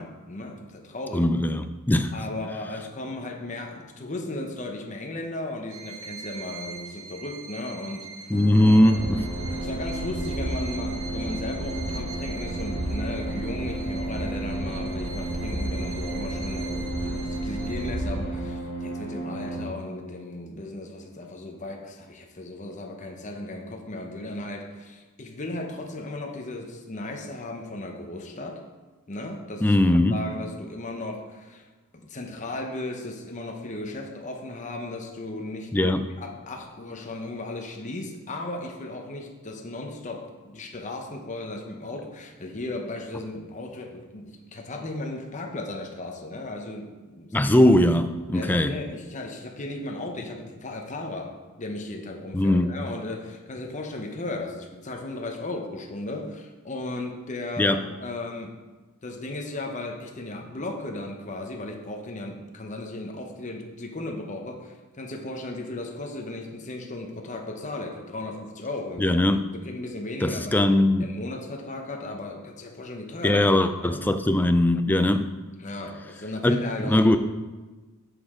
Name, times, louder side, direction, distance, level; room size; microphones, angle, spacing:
voice 1, 0.0-1.2 2.1-8.4 8.9-9.0 9.6-16.9 17.3-28.6 29.1-29.8 30.1-31.7 31.9-47.3 48.3-58.5 59.0-69.2 69.5-70.6 71.0-73.5 73.8-74.0 75.6-77.2, left 2 dB, 35° left, 0.8 m, -36 dB
voice 2, 1.1-2.1 8.3-9.2 29.6-30.2 35.7-36.1 47.3-48.7 52.3-52.8 57.6-57.8 69.0-69.4 70.2-71.1 73.2-75.2 76.4-77.2, left 1 dB, 10° left, 0.3 m, -20 dB
Bowed string instrument, 5.7-18.2, right 4 dB, 65° right, 0.9 m, -43 dB
sound 1, 8.3-19.6, right 2 dB, 50° left, 1.4 m, -34 dB
sound 2, 8.9-18.3, right 1 dB, 25° right, 1.4 m, -33 dB
8.0 x 6.4 x 3.7 m
head